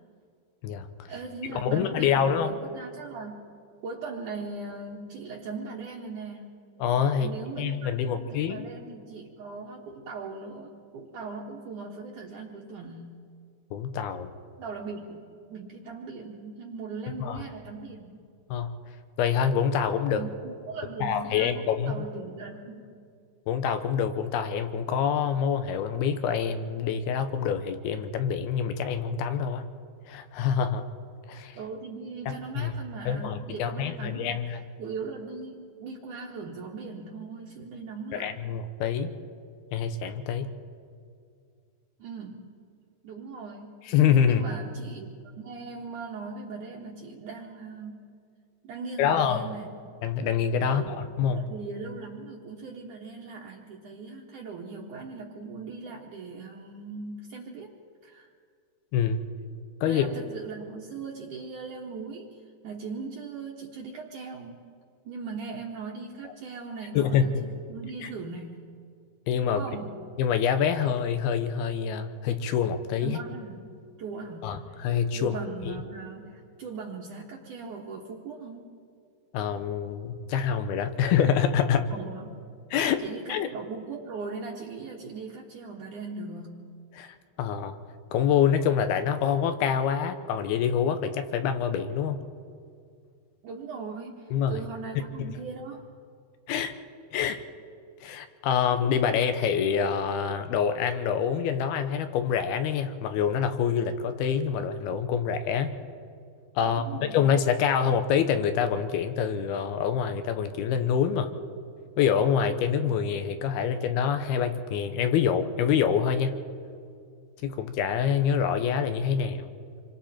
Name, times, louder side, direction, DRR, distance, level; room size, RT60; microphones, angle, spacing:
voice 1, 1.1-3.3 3.8-6.6 7.2-13.2 14.6-18.2 20.1-22.9 31.5-34.4 34.8-38.3 42.0-42.6 43.0-43.8 44.2-45.1 45.4-48.1 48.6-49.8 50.6-51.0 51.3-57.7 58.0-58.3 59.9-64.7 65.0-68.6 69.4-69.9 73.0-73.7 74.0-74.8 75.1-78.8 81.9-82.4 83.0-86.6 93.4-95.8 106.6-107.2, right 4 dB, 60° right, -2 dB, 2.4 m, -39 dB
voice 2, 1.6-2.5 6.8-7.3 7.6-8.6 13.7-14.3 17.2-17.4 18.5-18.7 19.2-20.2 21.0-22.1 23.5-29.6 30.1-30.9 31.3-31.6 32.3-34.6 38.1-39.1 39.7-40.5 43.9-44.5 49.0-49.5 50.0-51.4 58.9-59.2 59.8-60.1 66.9-67.4 68.0-68.1 69.3-69.6 70.2-73.2 74.4-75.4 75.7-75.8 79.3-81.9 82.7-83.0 83.3-83.5 86.9-87.8 88.1-92.2 94.3-94.6 95.2-95.3 96.5-96.7 97.1-97.4 98.0-105.7 106.6-111.3 112.0-116.3 117.4-119.5, left 7 dB, 75° left, 9 dB, 2.8 m, -26 dB
27.0 x 24.5 x 4.4 m, 2.3 s
omnidirectional pair, 4.7 m